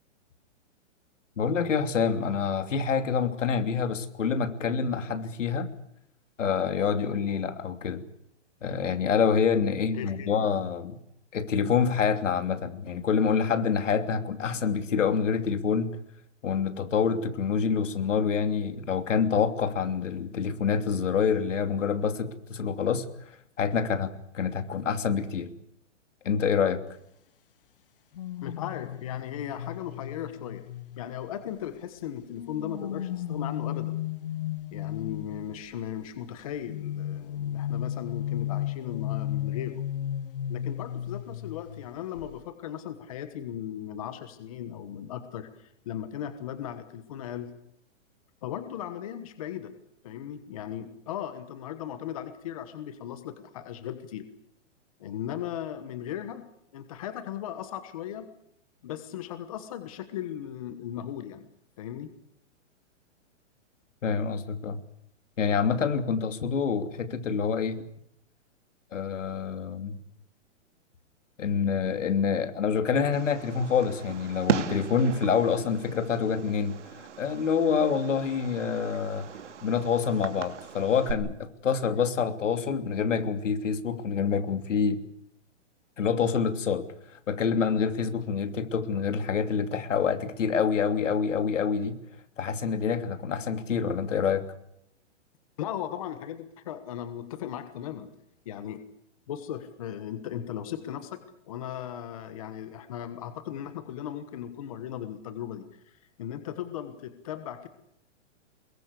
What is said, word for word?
بقول لك إيه يا حسام، انا في حاجه كده مقتنع بيها، بس كل ما اتكلم مع حد فيها آه يقعد يقول لي لا او كده. آه يعني الا وهي ان ايه موضوع التليفون في حياتنا عامه. يعني كل ما اقول لحد ان حياتنا هتكون احسن بكتير قوي من غير التليفون، وان التطور التكنولوجي اللي وصلنا له يعني لو كان توقف عند التليفونات الزراير اللي هي مجرد بس بتتصل وخلاص، حياتنا كانت كانت هتكون احسن بكتير. انت ايه رايك؟ مش عارف، يعني هي حاجة محيرة شوية. يعني أوقات أنت بتحس إن التليفون ده ما تقدرش تستغنى عنه أبدا. يعني مش مش متخيل إن إحنا مثلا ممكن نبقى عايشين النهار من غيره. لكن برضه في ذات نفس الوقت، يعني أنا لما بفكر مثلا في حياتي من من عشر سنين أو من أكتر، لما كان اعتمادنا على التليفون أقل، فبرضه العملية مش بعيدة. فاهمني؟ يعني آه أنت النهاردة معتمد عليه كتير عشان بيخلص لك أشغال كتير، انما من غيرها انت حياتك هتبقى اصعب شويه، بس مش هتتاثر بالشكل المهول يعني. فاهمني؟ فاهم قصدك اه. يعني عامة اللي كنت أقصده حتة اللي هو إيه، آه، ان ان انا مش بتكلم هنا نمنع التليفون خالص. يعني لو التليفون في الاول اصلا الفكره بتاعته جت منين؟ آه، اللي هو والله آه، بنتواصل مع بعض، فلو هو كان اقتصر بس على التواصل من غير ما يكون فيه فيسبوك، من غير ما يكون فيه اللي هو تواصل الاتصال. بتكلم بقى من غير فيسبوك، من غير تيك توك، من غير الحاجات اللي بتحرق وقت كتير قوي قوي قوي قوي قوي دي. فحاسس ان الدنيا كانت هتكون احسن كتير، ولا انت ايه رايك؟ لا، هو طبعا الحاجات دي بتحرق، انا متفق معاك تماما. يعني بص، انت انت لو سبت نفسك، وانا يعني احنا اعتقد ان احنا كلنا ممكن نكون مرينا بالتجربه دي، ان انت تفضل تتبع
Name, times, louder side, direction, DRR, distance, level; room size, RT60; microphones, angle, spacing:
voice 1, 1.4-5.7 6.4-8.0 8.6-11.0 11.3-15.9 16.4-23.1 23.6-25.5 26.2-26.8 64.0-64.8 65.4-67.8 68.9-70.0 71.4-76.8 77.2-79.2 79.6-85.0 86.0-86.9 87.3-92.0 92.4-94.4, left 6 dB, 80° left, 8 dB, 3.0 m, -27 dB
voice 2, 9.9-10.3 28.4-30.6 31.0-34.0 34.7-39.8 40.5-47.5 48.4-49.7 50.0-54.2 55.0-56.4 56.7-58.3 58.8-61.4 61.8-62.1 95.6-98.1 98.4-98.8 99.3-101.2 101.5-107.7, left 10 dB, 30° left, 9 dB, 1.4 m, -37 dB
sound 1, 28.1-31.8 32.4-35.6 36.7-41.9 42.2-42.4, left 11 dB, 45° left, 1.1 m, -34 dB
Fireworks, 73.1-81.1, right 8 dB, 70° right, 2.8 m, -36 dB
24.0 x 22.0 x 8.4 m, 0.75 s
hypercardioid pair, 180°, 37 cm